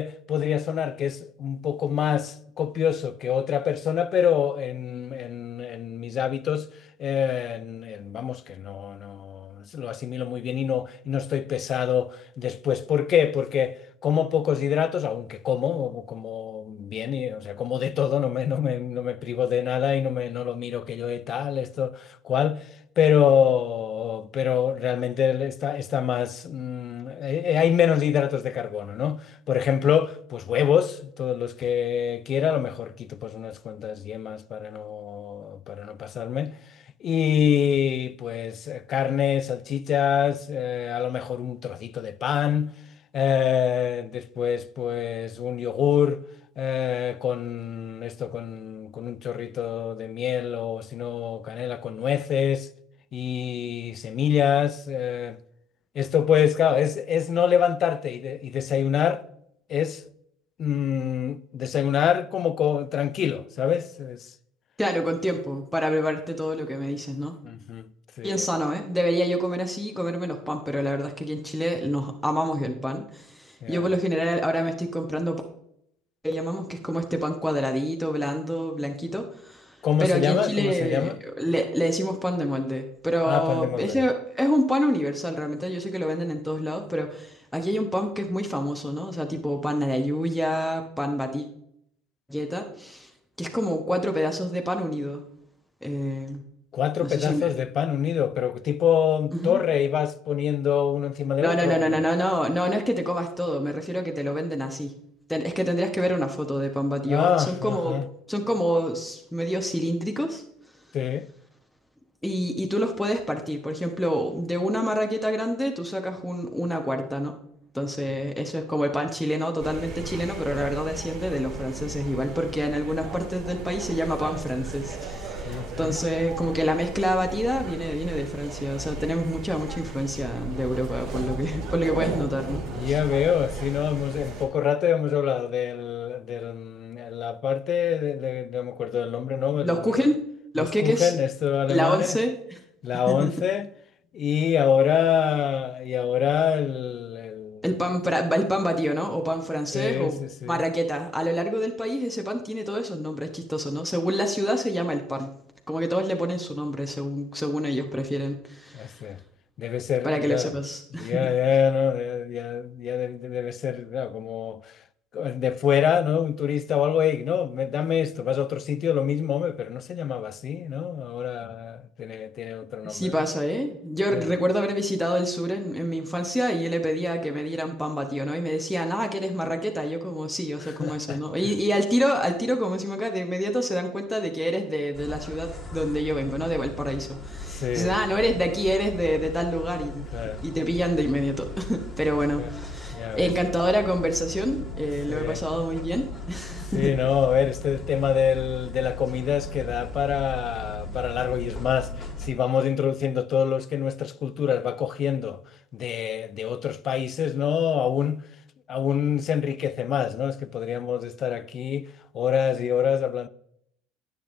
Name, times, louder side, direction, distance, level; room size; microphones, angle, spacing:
voice 1, 0.0-6.7 7.0-22.7 23.0-36.5 37.0-42.7 43.1-46.2 46.6-52.7 53.1-55.4 56.0-59.2 59.7-60.0 60.6-64.3 67.4-67.9 68.2-68.5 73.6-73.9 79.8-81.2 83.3-84.0 96.7-102.0 107.1-108.1 110.9-111.3 125.4-126.0 132.7-140.1 140.6-142.2 142.8-143.7 144.1-147.6 149.7-150.6 158.7-159.2 159.6-160.5 161.0-164.6 165.1-173.2 174.1-174.2 180.6-181.2 187.5-187.9 190.1-190.4 192.4-192.5 192.9-193.3 195.1-195.5 196.7-205.4 205.7-208.2 208.7-211.9 212.1-213.3, left 9 dB, 45° left, 0.4 m, -26 dB
voice 2, 64.8-67.4 68.2-75.4 76.2-91.5 92.3-93.1 93.4-95.2 95.8-96.4 97.0-97.5 99.3-99.6 101.4-104.9 105.3-108.0 108.3-110.4 112.2-117.4 117.7-133.0 139.6-140.2 140.5-141.1 141.7-142.6 143.1-143.3 147.6-150.2 150.4-155.3 155.7-159.0 160.0-161.3 172.8-190.1 190.4-196.9, equal, 5° left, 1.1 m, -27 dB
sound 1, 119.6-134.4, right 3 dB, 70° right, 2.7 m, -35 dB
sound 2, 184.9-202.3, left 2 dB, 30° left, 1.9 m, -37 dB
10.5 x 8.5 x 2.6 m
supercardioid pair, 95°, 0 cm